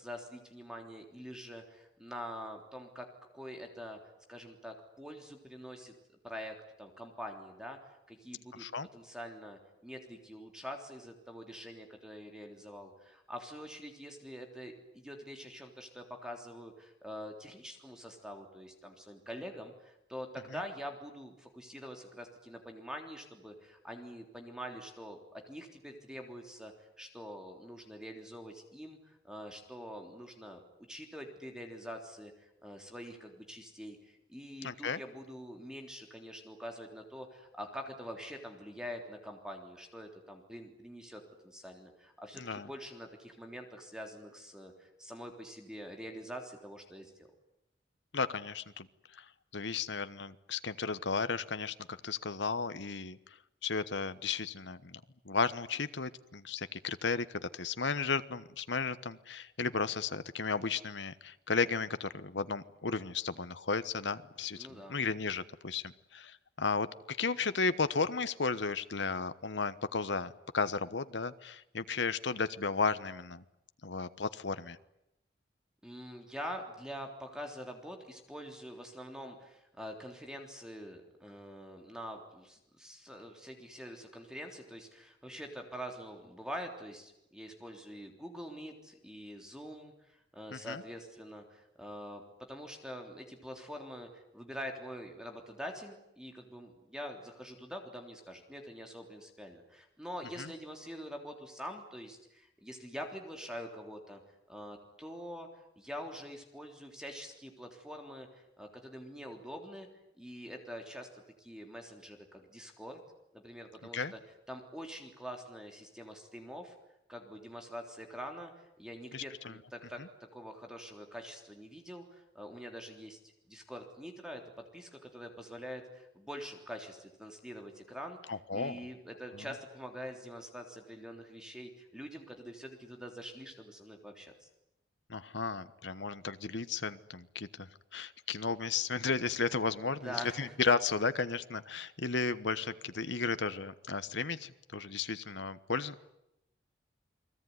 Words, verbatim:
заострить внимание, или же на том, как какой это, скажем так, пользу приносит проекту, там, компании, да, какие будут Хорошо. потенциально метрики улучшаться из-за того решения, которое я реализовал. А в свою очередь, если это идет речь о чем-то, что я показываю, э, техническому составу, то есть там своим коллегам, то Мгм. тогда я буду фокусироваться как раз таки на понимании, чтобы они понимали, что от них теперь требуется, что нужно реализовывать им, э, что нужно учитывать при реализации, э, своих как бы частей. И тут Окей. я буду меньше, конечно, указывать на то, а как это вообще там влияет на компанию, что это там прин принесет потенциально. А все-таки Да. больше на таких моментах, связанных с самой по себе реализацией того, что я сделал. Да, конечно, тут зависит, наверное, с кем ты разговариваешь, конечно, как ты сказал, и все это действительно ну, важно учитывать, м, всякие критерии, когда ты с менеджером, с менеджером или просто с э, такими обычными коллегами, которые в одном уровне с тобой находятся, да, Ну действительно, ну да. или ниже, допустим. А вот какие вообще ты платформы используешь для онлайн-показа показа работ, да, и вообще что для тебя важно именно в платформе? М, я для показа работ использую в основном, а, конференции, э, на с с всяких сервисах конференций. То есть вообще это по-разному бывает. То есть я использую и Google Meet, и Zoom, э, Мгм. соответственно, э, потому что эти платформы выбирает мой работодатель, и как бы, м, я захожу туда, куда мне скажут. Мне это не особо принципиально. Но Мгм. если я демонстрирую работу сам, то есть если я приглашаю кого-то, а, то я уже использую всяческие платформы, а, которые мне удобны. И это часто такие мессенджеры, как Discord, например, потому Окей, что там очень классная система стримов, как бы демонстрация экрана. Я нигде действительно. м, так, так, Мгм. такого хорошего качества не видел. А, У меня даже есть Discord Nitro, это подписка, которая позволяет в большем качестве транслировать экран, Ого. и это Да. часто помогает с демонстрацией определенных вещей людям, которые все-таки туда зашли, чтобы со мной пообщаться. Ага, прям можно так делиться, там какие-то кино вместе смотреть, если это возможно, если Да. это не пиратство, да, конечно. Или больше какие-то игры тоже а, стримить, тоже действительно польза.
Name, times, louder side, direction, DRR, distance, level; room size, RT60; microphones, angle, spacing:
voice 1, 0.0-3.1 3.3-4.0 4.3-6.0 6.2-8.7 8.9-47.3 64.6-65.0 75.8-92.2 92.5-104.2 104.5-109.9 110.2-113.0 113.3-114.2 114.5-116.8 117.1-120.0 120.3-123.2 123.5-124.4 124.7-134.5 139.9-140.5, equal, 5° right, 4 dB, 3.4 m, -45 dB
voice 2, 8.5-8.9 34.6-35.0 42.4-42.7 48.1-48.9 49.1-49.2 49.5-53.2 53.6-55.0 55.2-73.4 73.8-74.8 90.5-90.8 100.4-100.5 113.9-114.1 119.1-119.5 120.0-120.1 128.3-128.8 129.3-129.5 135.1-146.1, left 4 dB, 80° left, 13 dB, 1.2 m, -34 dB
29.5 x 21.0 x 9.7 m, 0.85 s
head